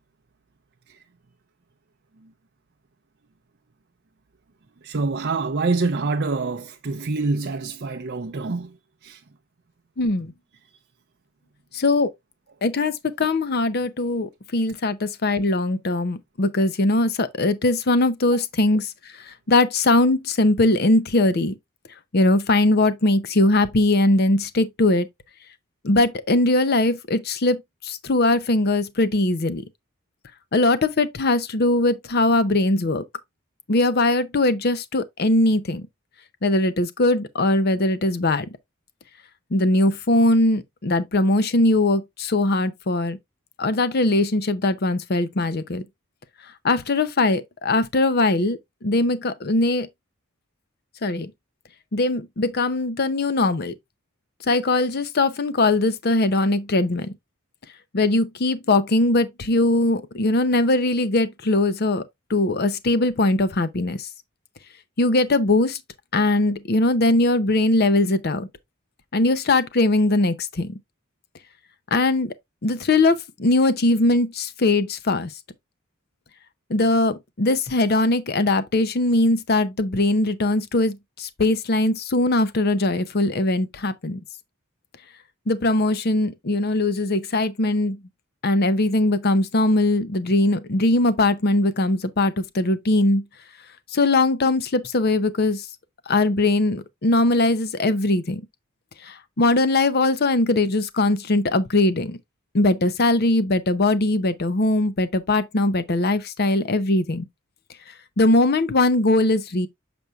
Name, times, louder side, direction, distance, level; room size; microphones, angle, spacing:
voice 1, 4.8-9.2, right 3 dB, 50° right, 0.5 m, -26 dB
voice 2, 10.0-10.3 11.7-12.1 12.6-18.8 19.3-21.6 22.1-25.1 25.8-29.6 30.5-33.0 33.7-35.9 36.4-38.5 39.5-43.2 43.6-45.8 46.6-49.9 51.0-51.3 51.9-53.7 54.5-57.1 57.9-62.0 62.3-64.1 65.0-65.8 66.1-68.5 69.1-70.8 71.9-72.3 72.6-75.3 76.7-84.2 85.5-88.0 88.4-93.2 93.9-95.7 96.1-98.4 99.0-102.2 102.5-107.3 108.2-109.7, left 2 dB, 50° left, 0.7 m, -20 dB
6.8 x 6.0 x 2.4 m
head